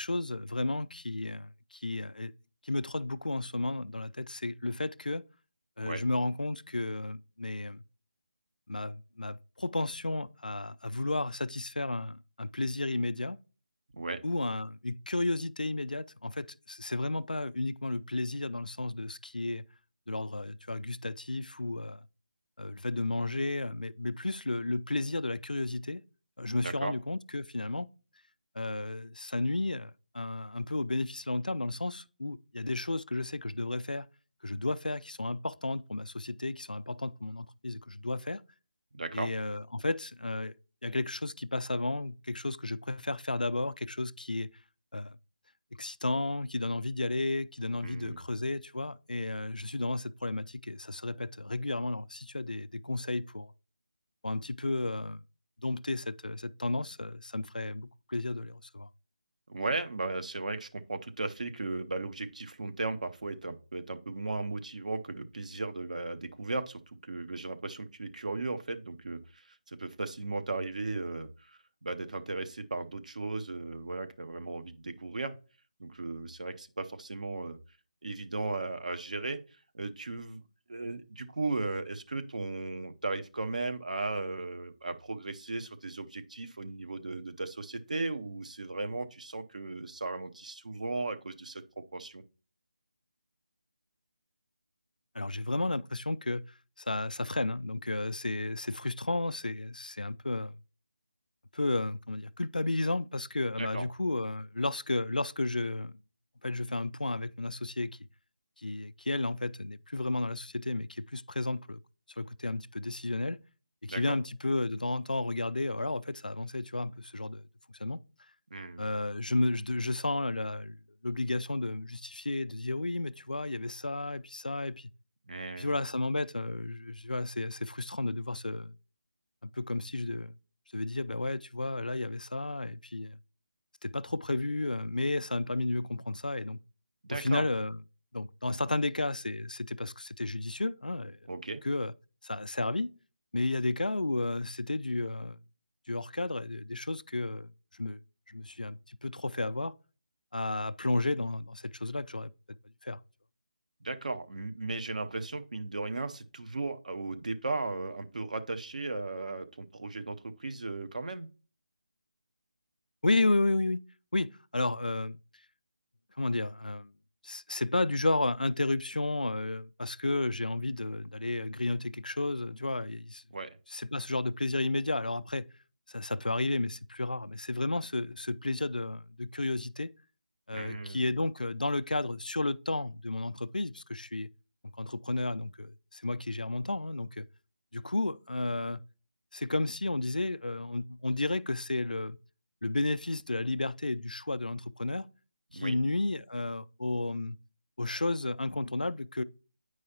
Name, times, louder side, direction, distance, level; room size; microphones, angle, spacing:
voice 1, 0.0-2.3 2.6-5.2 5.8-7.8 8.7-13.4 14.2-19.6 20.1-22.0 22.6-26.0 26.4-27.9 28.6-34.1 34.4-38.4 39.1-40.5 40.8-44.5 44.9-45.2 45.8-53.5 54.2-55.2 55.6-58.9 95.2-96.4 96.8-100.5 101.5-105.9 106.4-108.0 108.6-111.8 112.2-113.4 113.8-117.5 117.8-118.0 118.8-120.8 121.0-124.9 125.6-128.7 129.4-130.3 130.7-133.2 133.8-136.6 137.1-137.8 138.1-141.2 141.6-141.9 142.2-142.9 143.3-145.4 145.9-148.0 148.3-149.7 150.3-152.3 152.8-153.0 163.0-163.8 164.1-165.2 166.2-166.9 167.2-173.2 173.7-175.4 175.9-179.9 180.5-184.3 184.8-187.3 187.7-188.8 189.3-192.2 192.6-195.1 195.5-197.4 197.8-199.2, left 2 dB, 85° left, 0.4 m, -32 dB
voice 2, 26.6-27.0 38.9-39.3 47.8-48.2 59.5-75.3 75.8-77.6 78.0-79.4 79.7-80.4 80.7-92.2 103.6-103.9 113.9-114.2 118.5-118.9 125.3-125.8 137.0-137.5 141.3-141.6 153.8-161.3 173.3-173.5 180.5-181.1 195.5-195.7, right 3 dB, 65° right, 0.7 m, -36 dB
8.9 x 4.7 x 2.8 m
figure-of-eight pair, 155°, 4 cm